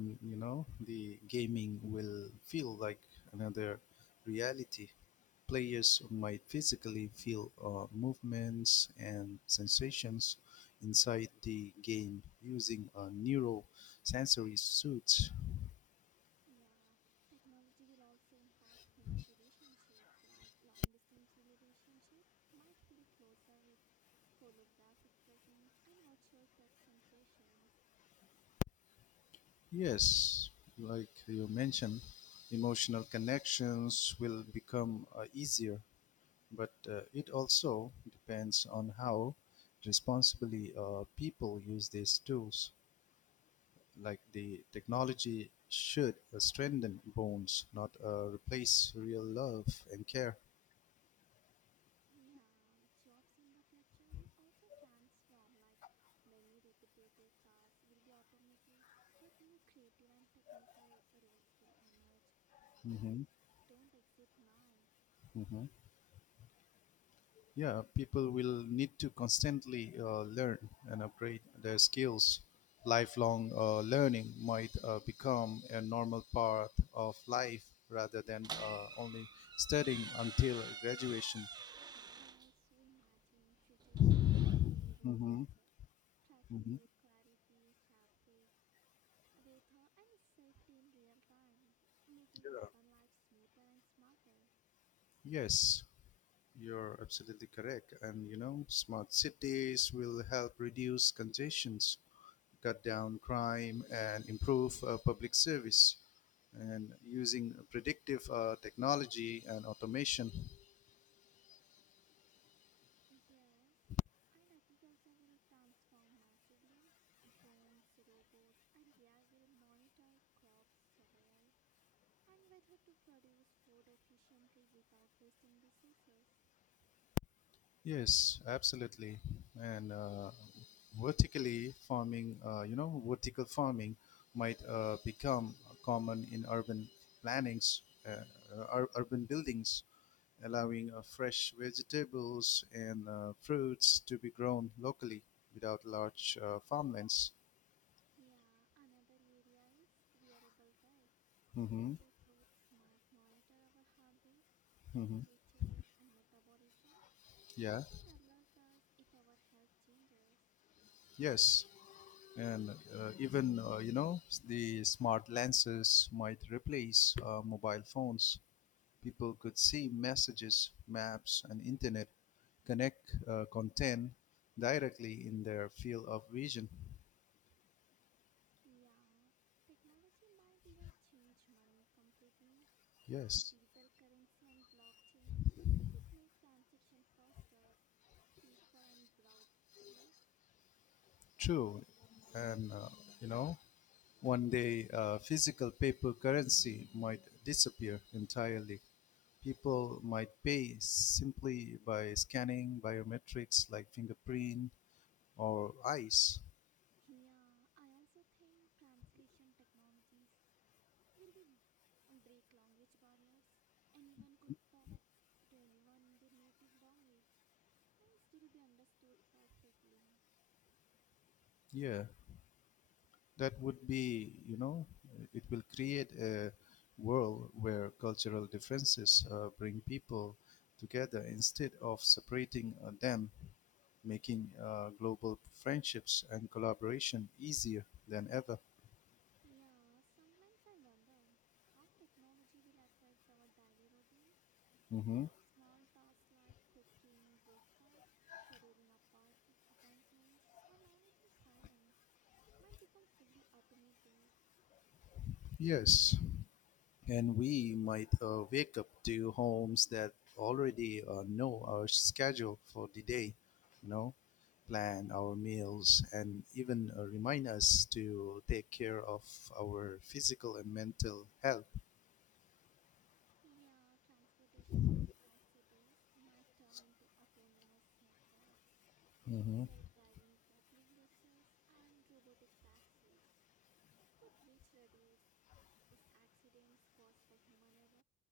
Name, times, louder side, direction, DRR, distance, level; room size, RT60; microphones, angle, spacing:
voice 1, 0.0-3.0 3.3-3.8 4.3-4.9 5.5-15.7 19.1-19.2 20.4-20.5 29.7-30.5 30.8-35.8 36.5-37.9 38.3-39.3 39.8-42.7 44.0-50.4 60.5-60.6 62.8-63.2 65.3-65.7 67.6-72.4 72.8-77.6 77.9-81.5 83.9-85.5 86.5-86.8 92.4-92.7 95.2-95.8 96.6-102.0 102.6-106.0 106.5-110.6 111.5-111.6 127.8-133.9 134.3-136.9 137.2-139.8 140.4-145.2 145.6-147.3 151.5-152.0 154.9-155.2 155.7-155.8 157.2-158.0 161.1-168.4 169.0-172.1 172.7-174.1 174.6-176.9 183.1-183.5 185.4-186.0 189.8-189.9 191.4-191.8 192.1-193.6 194.2-198.8 199.4-204.7 205.4-206.4 221.7-222.1 223.4-226.5 227.0-230.3 230.8-233.3 234.0-238.6 244.9-245.3 248.3-248.5 255.1-256.4 257.1-263.3 263.8-264.1 264.7-271.6 274.7-275.1 279.3-279.7, left 12 dB, 50° left, 0.4 m, -37 dB
voice 2, 16.5-22.2 22.5-27.7 52.0-58.9 59.2-63.2 63.7-64.9 81.9-84.4 84.7-88.5 89.4-91.8 92.1-94.5 113.1-113.9 114.3-116.9 117.2-126.4 148.1-151.1 151.5-154.4 155.0-157.0 157.5-160.5 178.4-182.7 183.1-187.8 188.4-189.5 189.8-190.3 207.0-210.8 211.2-211.6 212.1-213.6 213.9-215.0 215.5-220.2 236.1-236.2 239.4-241.4 241.6-244.4 245.1-248.0 248.3-254.5 273.1-278.6 279.1-279.2 279.6-283.2 283.8-285.2 285.9-288.0, right 15 dB, 80° right, 3.9 m, -70 dB
sound 1, 78.4-82.5 83.8-85.0, right 5 dB, 25° right, 0.5 m, -49 dB
open air
cardioid pair, 110°, 17 cm